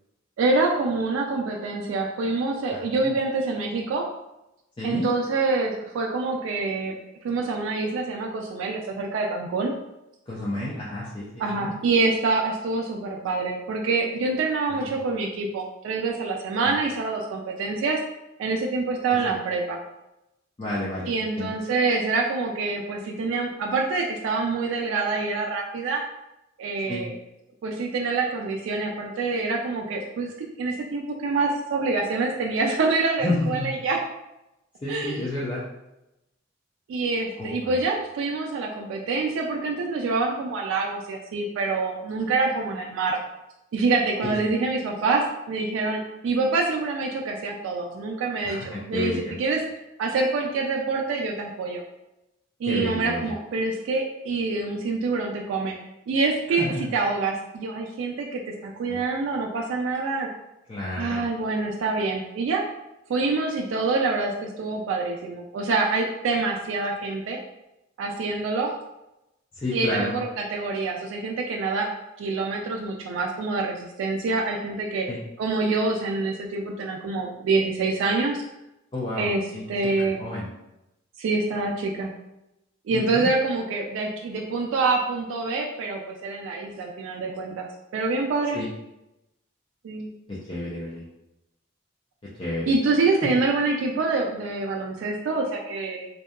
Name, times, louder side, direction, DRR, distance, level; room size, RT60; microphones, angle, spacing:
voice 1, 0.4-4.1 4.8-6.9 7.2-9.7 11.4-18.0 18.4-19.8 21.1-26.0 26.6-27.1 27.6-30.3 30.6-34.0 34.9-35.3 36.9-43.2 43.7-49.6 50.0-51.8 52.6-55.7 56.1-60.3 61.0-62.6 63.1-67.4 68.0-68.7 69.7-71.9 72.2-75.1 75.4-78.4 79.2-80.2 81.2-82.1 82.9-87.7 87.9-88.6 89.8-90.1 92.7-96.1, right 3 dB, 80° right, 0 dB, 0.3 m, -26 dB
voice 2, 2.7-3.1 4.8-5.1 10.3-11.3 11.5-11.7 14.7-14.8 16.7-16.8 19.1-19.2 20.6-21.5 26.9-27.0 33.2-33.7 34.8-35.6 37.4-37.8 44.2-44.3 48.4-49.3 52.7-53.3 56.6-56.8 58.9-59.0 60.7-61.3 69.6-70.1 75.1-75.2 78.9-79.3 79.5-79.6 80.0-80.5 82.9-83.3 88.5-88.7 90.3-91.0 92.4-92.7 93.2-93.3, left 2 dB, 25° left, -8 dB, 0.4 m, -30 dB
2.7 x 2.2 x 2.3 m, 0.91 s
head